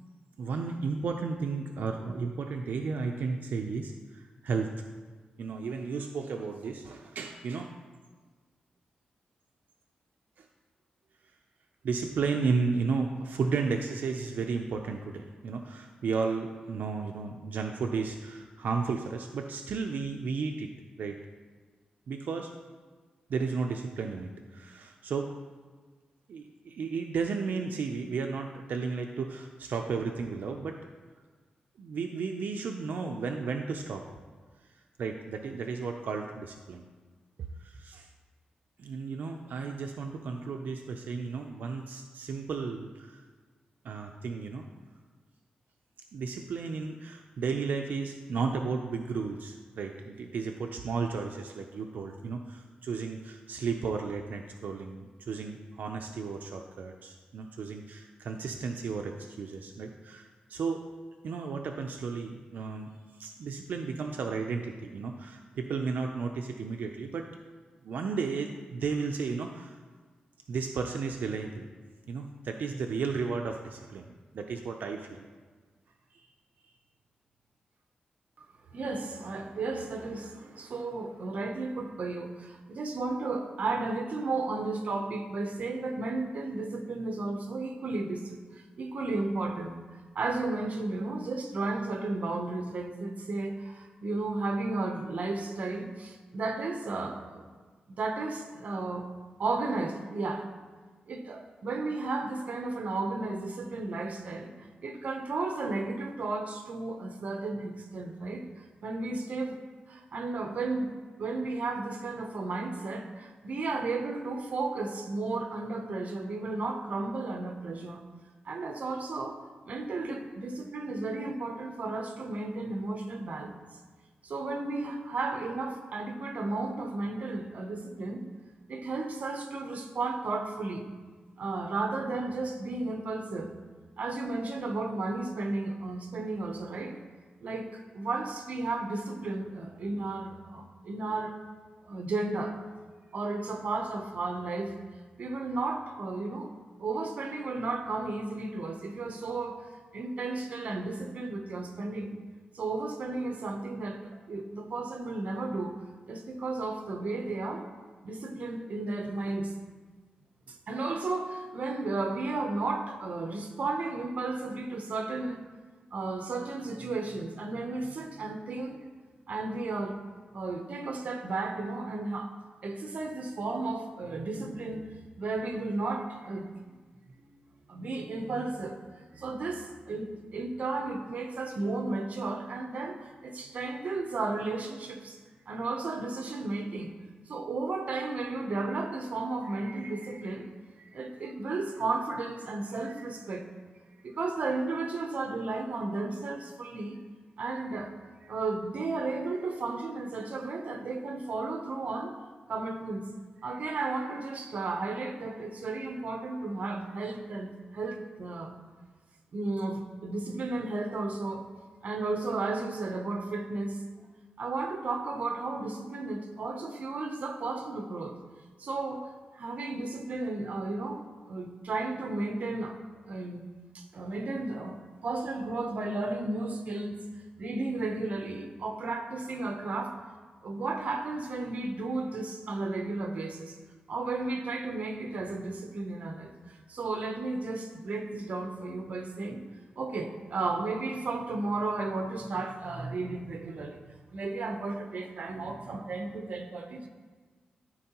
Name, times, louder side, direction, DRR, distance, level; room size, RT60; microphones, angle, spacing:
voice 1, 0.4-4.7 5.4-7.7 10.4-10.5 11.8-20.7 21.0-21.2 22.1-22.5 23.3-25.3 26.3-30.7 31.8-34.0 35.0-36.8 37.6-38.1 38.8-43.2 43.8-44.7 46.1-60.9 61.2-67.2 67.8-69.8 70.5-71.7 72.1-75.2 76.1-76.3, right 5 dB, 85° right, 3 dB, 0.4 m, -33 dB
voice 2, 78.7-89.8 90.1-97.5 97.9-99.1 99.4-100.5 101.1-104.5 104.8-109.6 109.9-110.9 111.2-118.0 118.4-123.6 124.2-128.3 128.7-130.9 131.4-133.5 134.0-137.0 137.4-141.4 141.9-142.6 143.1-144.8 145.2-146.5 146.8-149.7 149.9-152.1 152.5-154.0 154.3-155.8 156.1-157.7 158.0-159.5 160.5-165.4 165.9-168.8 169.3-170.0 170.3-172.3 172.6-176.5 177.7-178.8 179.1-185.2 185.5-186.9 187.3-190.5 190.8-193.5 194.0-197.0 197.4-197.9 198.2-202.1 202.5-203.1 203.4-208.5 209.3-211.5 211.8-213.8 214.4-218.1 218.6-219.1 219.3-221.0 221.3-222.8 223.0-223.5 223.7-227.0 227.4-230.0 230.4-233.6 233.9-239.5 239.8-243.8 244.1-246.9, right 3 dB, 55° right, 5 dB, 0.8 m, -34 dB
13.5 x 4.6 x 2.9 m, 1.4 s
wide cardioid pair, 170°, 3 cm